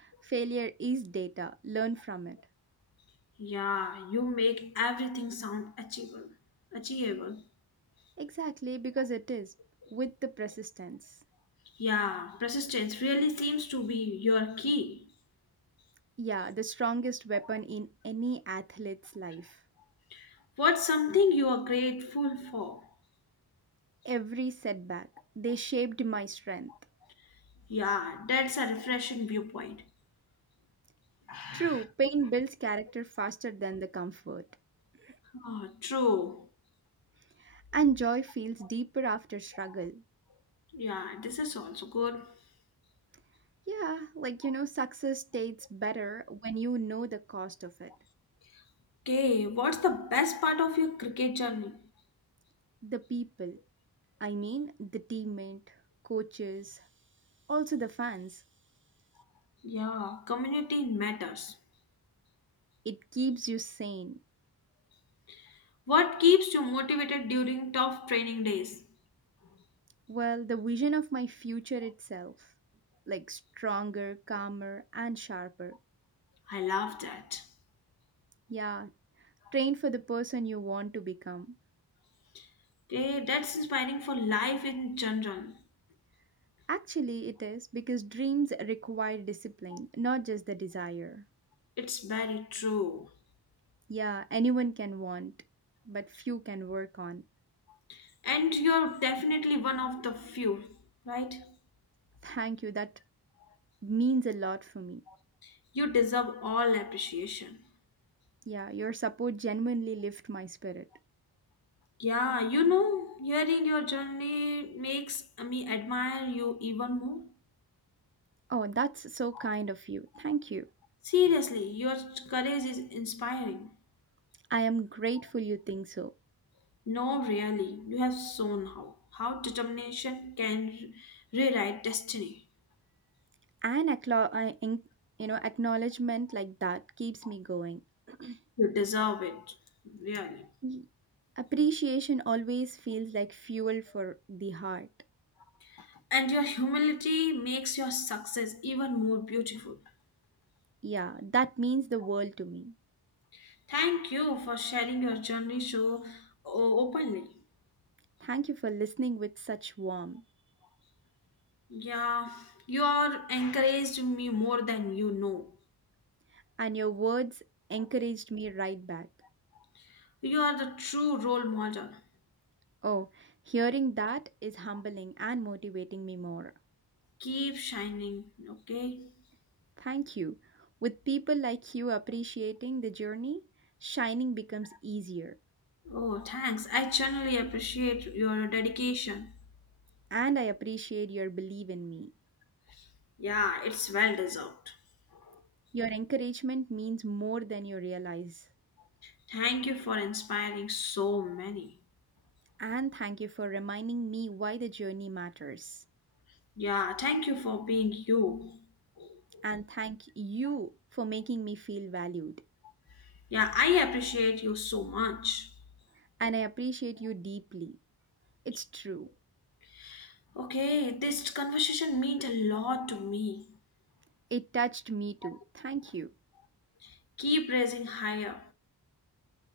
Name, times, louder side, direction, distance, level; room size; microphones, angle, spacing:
voice 1, 0.2-2.4 8.2-9.5 9.9-11.0 16.2-19.6 24.0-25.0 25.4-26.7 31.5-34.4 35.0-35.1 37.5-40.0 43.7-47.9 52.8-53.6 54.2-55.6 56.1-56.8 57.5-58.3 62.9-64.1 70.1-72.3 73.1-75.8 78.5-78.9 79.5-81.5 86.7-91.2 93.9-95.3 95.9-97.2 102.2-102.9 103.8-105.0 108.5-110.8 118.5-120.7 124.5-126.1 133.6-134.8 135.2-137.8 138.1-138.4 140.6-140.9 141.4-144.9 150.8-152.7 158.2-160.2 166.6-167.3 167.7-169.1 172.8-176.5 179.8-180.3 180.8-183.4 183.8-185.3 190.1-192.1 195.7-198.3 202.6-205.8 209.4-212.3 216.2-217.7 218.5-219.1 224.3-226.1, right 5 dB, 30° right, 0.5 m, -33 dB
voice 2, 3.4-6.3 6.7-7.4 11.8-15.1 20.1-20.3 20.6-22.9 27.7-29.8 31.3-31.8 35.4-36.5 39.6-39.7 40.7-42.3 49.1-51.8 59.6-61.5 65.3-65.5 65.9-68.8 76.5-77.5 82.3-82.5 82.9-85.6 91.8-93.1 97.9-100.8 101.1-101.5 105.1-105.2 105.4-107.6 112.0-117.3 119.3-119.5 121.0-123.7 126.9-132.4 137.2-137.3 138.6-139.4 139.9-140.5 145.6-149.8 153.3-157.3 161.7-165.5 169.9-172.0 177.2-179.1 185.9-189.3 192.8-192.9 193.2-194.8 195.3-195.4 199.0-201.7 206.6-208.6 209.0-209.4 213.3-215.5 219.7-223.4 225.2-225.3 226.8-228.5, left 4 dB, 60° left, 0.9 m, -31 dB
6.1 x 2.0 x 4.2 m
cardioid pair, 40°, 40 cm